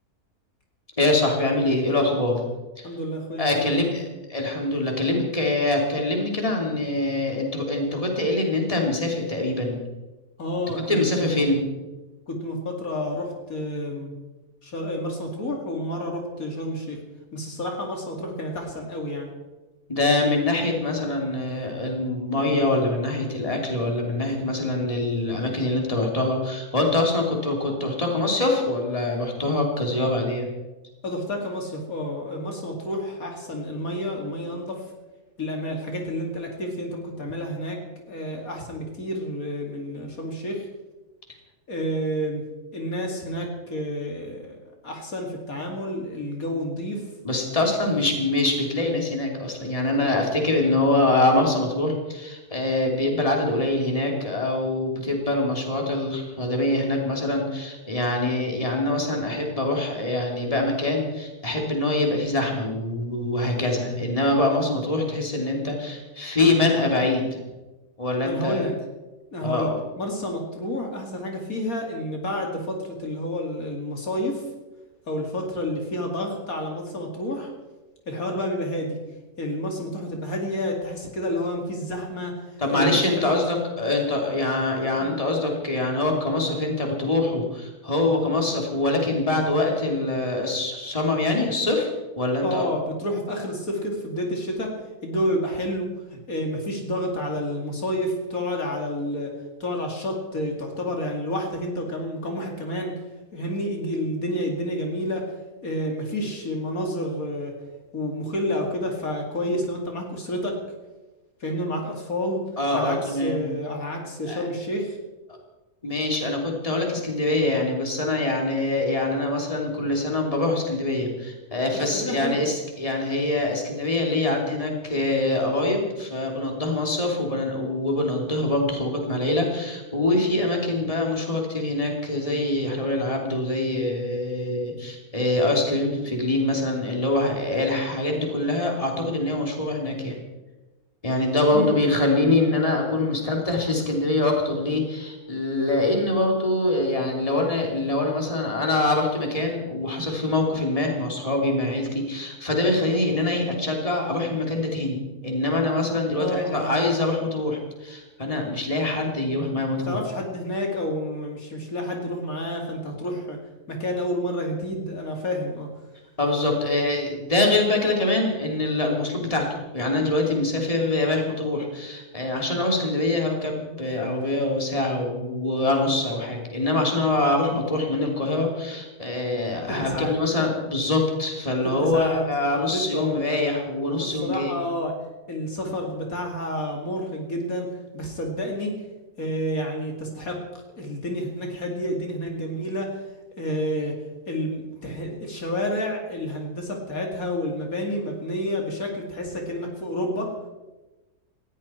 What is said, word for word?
ايه يا صاحبي، عامل ايه؟ ايه الاخبار؟ الحمد لله يا اخويا، آه انت عامل كلم ايه؟ الحمد لله. كلمك آه كلمني كده عن آه انت انت كنت قايل لي ان انت مسافر تقريبا. انت اه كنت كنت مسافر فين؟ كنت من فترة رحت آم، شر... مرسى مطروح، ومرة رحت شرم الشيخ. بس الصراحة مرسى مطروح كانت أحسن قوي يعني. ده من ناحية مثلا آه، المية، ولا من ناحية الأكل، ولا من ناحية مثلا الأماكن اللي أنت رحتها؟ هو أنت أصلا كنت كنت رحتها كمصيف ولا رحتها كزيارة عادية؟ رحتها كمصيف. اه مرسى مطروح أحسن، المية المية أنضف. الأمان، الحاجات اللي انت الأكتيفيتي اللي انت ممكن تعملها هناك آه، أحسن بكتير آه، من شرم الشيخ. آه، الناس هناك آه، أحسن في التعامل، الجو نظيف. بس أنت أصلا مش مش بتلاقي ناس هناك أصلا، يعني أنا أفتكر إن هو مرسى مطروح آه، بيبقى العدد قليل هناك، او بتبقى المشروعات الخدميه هناك مثلا. يعني يعني انا مثلا احب اروح يعني بقى مكان، احب ان هو يبقى فيه زحمه وهكذا. انما بقى مرسى مطروح تحس ان انت في منقى بعيد، ولا ما انا هقول انت؟ لك انا هقول لك اه. مرسى مطروح احسن حاجه فيها ان بعد فتره اللي هو ال- المصايف، او الفتره اللي فيها ضغط على مرسى مطروح، الحوار بقى بيبقى هادي. المرسى مطروح بتبقى هاديه، تحس كده اللي هو مفيش زحمه. طب آه، معلش، انت في قصدك انت يعني يعني انت قصدك يعني هو كمصيف انت بتروحه، هو كمصيف ولكن بعد وقت ال- السمر يعني الصيف، ولا انت؟ اه بتروح في اخر الصيف كده في بداية الشتاء. الجو بيبقى حلو. آه، مفيش ضغط على المصايف، بتقعد على ال... تقعد على الشط، آه، تعتبر يعني لوحدك انت وكم كم واحد كمان. فاهمني؟ الج- الدنيا الدنيا جميلة. آه، مفيش مناظر آه، ومخلة او كده، فكويس لو انت معاك اسرتك. فاهمني؟ معاك اطفال. على اه اه عكس تمام. آه، على عكس شرم الشيخ. ماشي، انا كنت هقول لك اسكندريه يعني، بس انا يعني يعني انا مثلا كل سنه بروح اسكندريه. آه، فس اسكندرية يعني حلوة. اسك يعني هي اسكندريه اللي هي عندي هناك آه، قرايب، فبنقضيها مصيف وبن- وبنقضيها برضه خروجات مع العيله. وفي اماكن بقى مشهوره كتير هناك زي حلوان العبد، وزي آه، آه، ايس كريم في جليم مثلا، اللي هو الحاجات دي كلها اعتقد ان هي مشهوره هناك يعني. يعني ده برضه ممكن. بيخليني ان انا اكون مستمتع في اسكندريه اكتر. ليه؟ لان برضه يعني لو انا لو انا مثلا انا رحت مكان وحصل فيه موقف ما مع اصحابي مع عيلتي، فده بيخليني ان انا إيه اتشجع اروح المكان ده تاني. انما انا مثلا دلوقتي عايز اه عايز اروح مطروح، فانا مش لاقي حد يروح معايا ما مطروح. تعرفش حد هناك، او مش مش لاقي حد يروح معاه، فانت هتروح مكان اول مره جديد. انا فاهم اه. اه بالظبط. آه، ده غير بقى كده كمان ان ال- المواصلات بتاعته. يعني انا دلوقتي مسافر رايح مطروح، آه، عشان اروح اسكندريه هركب آه، عربيه ساعه ونص او حاجه، انما عشان اروح مطروح من القاهره آه، ثلاث هركب لي ساعات مثلا بالظبط، فاللي ست هو ساعات آه، نص ستة يوم اه. رايح ونص يوم الصراحه جاي. اه السفر بتاعها مرهق جدا، بس صدقني آه، يعني تستحق. الدنيا هناك هاديه، الدنيا هناك جميله. آه، الم- تح- الشوارع، الهندسه بتاعتها والمباني مبنيه بشكل تحسك انك في اوروبا.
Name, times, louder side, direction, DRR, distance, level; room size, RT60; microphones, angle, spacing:
voice 1, 1.0-2.4 2.8-3.0 3.4-4.0 4.3-9.9 10.9-11.7 19.9-30.5 47.2-67.4 68.0-68.7 69.4-69.8 82.6-91.9 92.2-92.7 112.6-113.5 114.3-114.4 115.8-140.2 141.0-160.0 166.2-169.5 169.7-184.6, left 2 dB, 20° left, 0 dB, 3.0 m, -24 dB
voice 2, 2.8-3.8 10.4-11.3 12.3-14.1 14.6-17.0 17.3-19.3 31.0-34.8 35.4-37.8 38.1-40.7 41.7-42.4 42.7-44.6 44.8-47.0 68.2-68.7 69.3-69.7 70.0-74.4 75.1-77.5 78.1-79.0 79.4-83.4 85.0-85.1 92.4-94.8 95.0-99.3 99.6-102.9 103.3-105.2 105.6-107.5 107.9-110.6 111.4-112.4 112.7-115.0 121.7-122.5 141.5-141.8 143.5-143.6 156.2-156.8 159.9-163.4 163.7-165.7 179.7-180.1 181.8-182.3 182.7-183.2 184.0-184.9 185.3-188.7 189.2-190.4 190.8-193.0 193.4-194.0 194.3-200.3, equal, 65° left, 1 dB, 2.9 m, -29 dB
19.0 x 15.5 x 4.4 m, 1.1 s
omnidirectional pair, 1.6 m